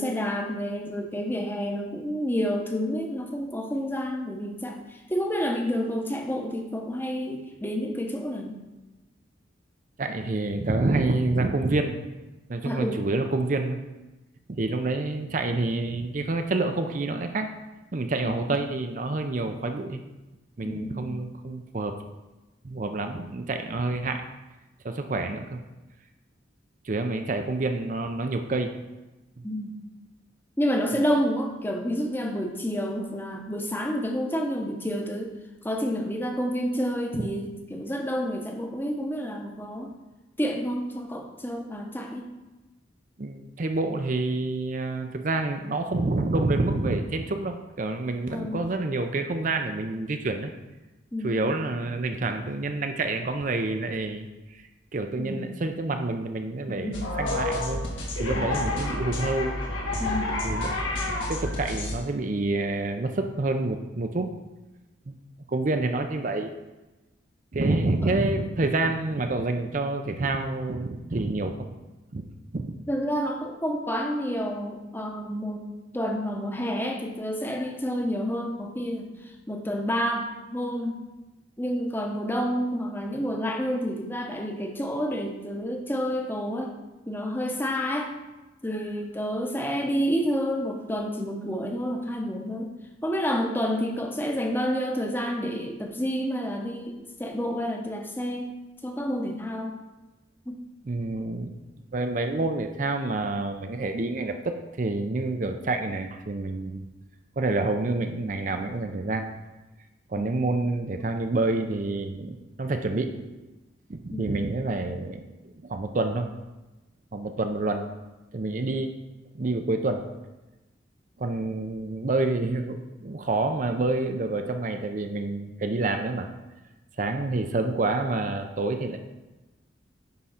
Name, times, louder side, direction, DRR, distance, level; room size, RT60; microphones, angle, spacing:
voice 1, 0.0-8.5 12.6-13.0 18.2-18.6 20.6-21.1 29.4-29.7 30.6-35.3 35.6-39.9 40.4-42.3 48.3-48.6 51.1-51.5 55.1-55.5 56.7-57.1 58.3-58.6 60.0-60.3 72.9-75.7 75.9-79.1 79.5-81.0 81.6-86.7 87.1-88.1 88.6-92.7 93.0-98.5 98.8-99.7 100.5-100.6 110.1-110.4 114.1-114.4, equal, 10° left, 2 dB, 0.8 m, -29 dB
voice 2, 10.0-12.0 12.5-13.8 14.5-17.5 17.9-20.0 20.6-21.9 22.6-24.2 24.8-25.6 26.8-28.7 37.1-37.3 43.2-50.5 51.2-54.3 54.9-57.9 58.2-59.6 60.4-64.3 65.1-65.2 65.5-66.5 67.5-71.7 72.1-72.2 72.5-72.7 100.9-101.5 101.9-106.9 107.4-109.3 110.1-113.4 113.9-116.3 117.1-117.8 118.3-118.9 119.3-120.1 121.2-126.3 127.0-129.0, right 2 dB, 40° right, 6 dB, 0.5 m, -28 dB
sound 1, 56.9-61.9, left 1 dB, 85° left, 2.0 m, -29 dB
9.7 x 3.7 x 5.7 m, 1.1 s
head